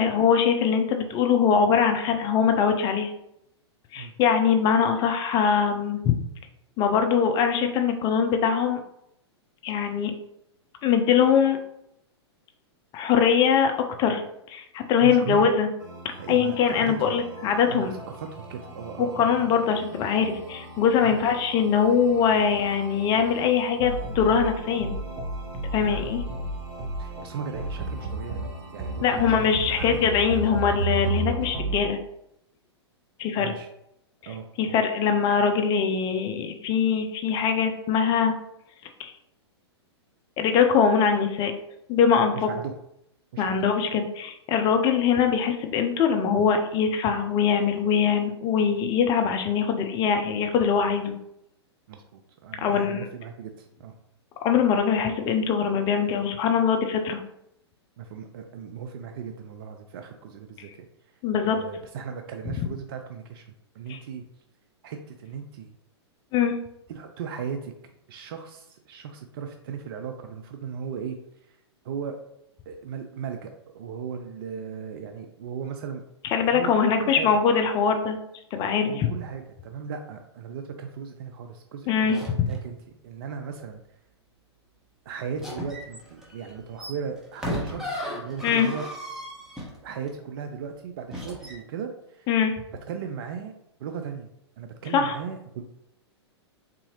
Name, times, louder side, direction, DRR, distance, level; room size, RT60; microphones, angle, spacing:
voice 1, 0.0-3.1 3.9-6.1 6.8-8.8 9.6-10.1 10.8-11.6 12.9-13.7 14.0-14.2 14.5-15.7 16.3-17.9 19.2-24.9 25.7-26.2 29.0-32.0 33.2-33.5 34.6-38.3 39.0-39.1 40.4-41.5 41.9-42.5 43.4-51.2 52.6-53.1 54.4-57.2 61.2-61.6 63.9-64.0 66.3-66.6 76.2-78.2 78.5-79.1 81.9-82.5 88.4-88.7 92.3-92.5 94.9-95.1, left 7 dB, 30° left, 5 dB, 0.5 m, -22 dB
voice 2, 15.0-15.5 16.2-17.2 17.7-19.5 21.0-21.2 25.8-26.0 27.0-30.0 33.3-33.7 34.3-34.8 42.3-42.8 43.3-43.6 51.9-54.0 58.0-61.2 61.4-64.2 64.8-65.7 66.9-67.7 68.1-71.2 71.5-71.6 71.8-72.2 72.7-76.0 76.5-77.3 78.9-82.8 83.0-83.8 85.1-88.9 89.8-92.3 92.9-93.5 93.8-94.3 94.6-95.6, right 7 dB, 55° right, 5 dB, 0.4 m, -37 dB
sound 1, 15.8-31.8, right 2 dB, 30° right, 1.0 m, -34 dB
sound 2, 82.1-82.6 85.4-90.1 91.1-91.6, left 1 dB, 5° right, 0.9 m, -35 dB
3.7 x 2.8 x 2.9 m, 0.78 s
figure-of-eight pair, 110°, 14 cm